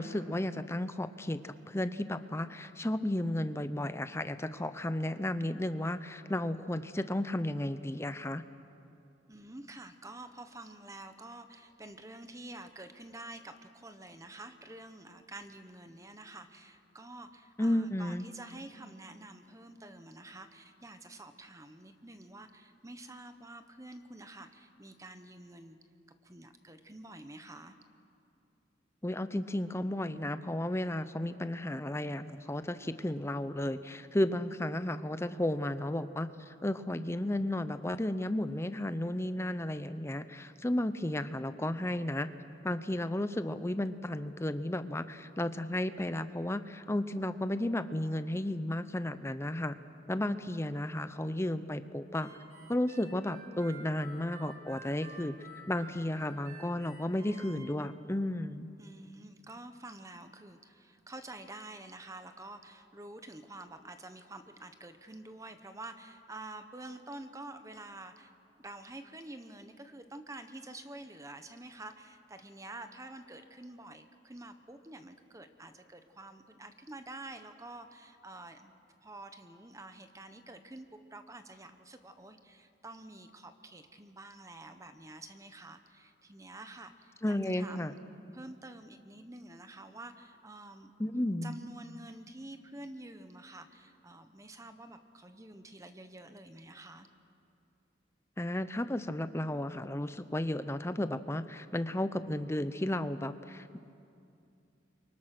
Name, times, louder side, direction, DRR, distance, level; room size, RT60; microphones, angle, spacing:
voice 1, 0.0-8.4 17.6-18.3 29.0-36.3 36.6-42.3 42.6-49.7 50.1-52.3 52.7-55.3 55.7-58.7 87.2-87.9 91.0-91.6 98.4-103.8, left 1 dB, 15° left, 12 dB, 0.7 m, -33 dB
voice 2, 9.3-25.8 26.2-27.8 58.8-68.3 68.6-78.7 79.0-88.0 88.3-90.9 91.4-97.1, right 2 dB, 15° right, 8 dB, 1.0 m, -48 dB
Harmonica, 52.1-57.7, right 2 dB, 60° right, 3.7 m, -51 dB
28.5 x 24.0 x 6.1 m, 2.6 s
head